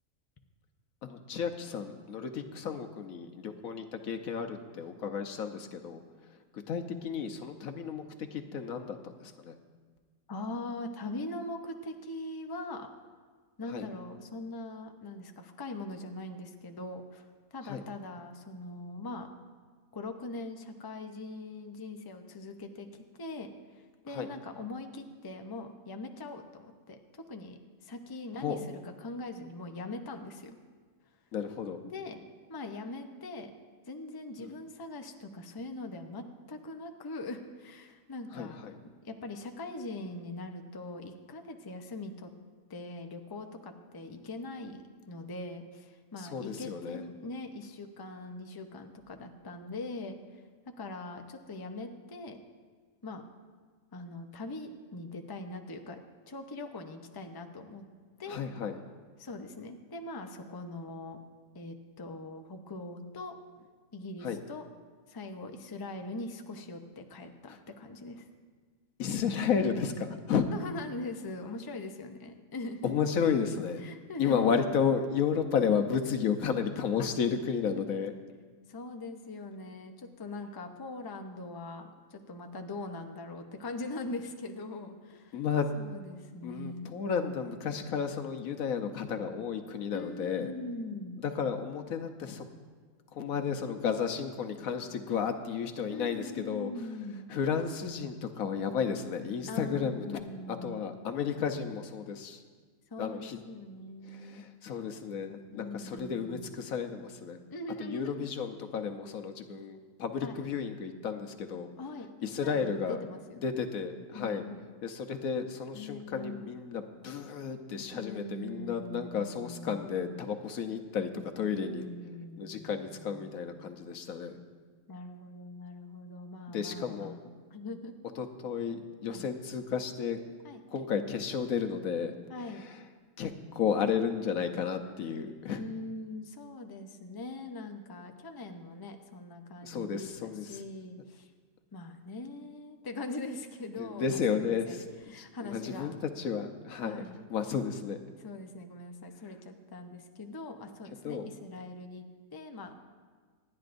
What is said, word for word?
あの千秋さん、ノルディック三国に旅行に行った経験あるってお伺いしたんですけど、具体的にその旅の目的って何だったんですかね。ああ、旅の目的は、なんはい、だろう、そんな、なんですか、深いものじゃないんですけど、ただはい、ただ、その、まあ、ご、ろくねん社会人人生を続けてきて、で、はい。なんか思い切ってもうやめちゃおうと思って、特に先何するほか考えずにもうやめたんですよ。う、なるほど。で、まあやめて、全然自うん。分探しとかそういうのでは全くなく、なんはい、か、はい。やっぱり社会人になると、いっかげつ休み取って旅行とかって行けないので、まあそうで行けてすよね。ね、いっしゅうかん、にしゅうかんとかだったんで、だからちょっとやめて、まあ、あの、旅に出たいなというか、長期旅行に行きたいなと思って、はい、はい。そうですね。で、まあ、そこの、えーっと、北欧とイギリはい。スと最後イスラエルに少し寄って帰ったって感じです。イスラエルですか？そうなんです。面白いですよね。面白いですね。今割とヨーロッパでは物議をかなり醸している国なので、そうですよね。ちょっとなんかポーランドはちょっとまたどうなんだろうって感じなんですけど、まあ、そうですうん、ね。ポーランドは昔からそのユダヤの方が多い国うなので、ん。だから表立ってそこまでそのガザ侵攻に関してグワーっていう人はいないですけうど、ん。フランス人とかはやばいですね。インスタグラムあと、あとはアメリカ人もそうですし、あの、ひ、そうですよね。そうですね。うなんかそれで埋めん。尽くされてますね。あとユーロビジョンとかでもその自分パブリックビューイング行ったんですけど、はい。イスラエルが出てますよ出てね。て、はい。で、それでその瞬間にみんなブーってし始めて、みんななんかソース缶でタバコ吸いに行ったりとかトイレにの時間に使うみたいな感じでしたね。なるほど、なるほど。まあで、しかもなんか一昨日予選通過してはい、今回決勝出るので、はい。結構荒れるんじゃないかなっていう。うーん、そうですね。なんか去年もね、そんな感そうです、じでしたそうです。し、まあねって感じですけで、ど、ですよね。すいません。まあ、自分話が、たちは、はい。はい。まあそうですね。そうですね。ごめんなさい。それちゃったんですけど、あ、そうですね。イけど、スラエルに行って、まあ、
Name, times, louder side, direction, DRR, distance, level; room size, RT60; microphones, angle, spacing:
voice 1, 1.0-6.0 6.5-9.6 13.7-13.9 17.7-17.8 24.1-24.3 28.4-28.6 31.3-31.8 34.4-34.5 38.3-38.8 46.3-47.0 58.3-58.8 64.2-64.4 67.5-67.6 69.0-70.5 72.8-73.8 74.2-78.2 85.3-85.7 86.4-90.5 91.2-92.4 93.1-96.7 97.3-100.2 100.5-102.4 103.0-103.4 104.1-107.4 107.8-111.7 112.2-113.0 113.4-114.4 114.8-121.1 121.4-121.8 122.4-124.4 126.5-127.1 128.2-130.2 130.7-132.1 132.6-132.7 133.2-135.6 139.6-140.6 143.8-144.8 145.2-147.0 147.3-148.0 151.0-151.3, left 6 dB, 80° left, 7 dB, 1.3 m, -32 dB
voice 2, 10.3-12.9 13.6-19.3 19.9-30.6 31.8-32.2 32.5-33.5 33.9-42.3 42.7-52.4 53.0-53.2 53.9-56.0 56.3-57.9 58.2-58.4 59.2-61.2 61.5-63.4 63.9-64.7 65.1-68.3 70.5-72.9 73.8-74.5 77.0-77.1 78.7-85.4 85.7-86.9 89.9-91.2 95.9-97.2 99.5-100.8 102.9-104.4 105.5-106.5 107.5-108.3 110.2-110.4 111.8-113.5 114.1-114.5 115.7-116.5 117.9-120.2 121.8-123.9 124.9-127.9 129.1-129.3 130.4-130.6 132.3-132.6 135.5-141.3 141.7-144.8 145.1-145.9 146.8-147.2 148.2-152.0 152.3-152.8, left 2 dB, 25° left, 5 dB, 0.5 m, -42 dB
27.0 x 10.0 x 2.6 m, 1.5 s
omnidirectional pair, 1.4 m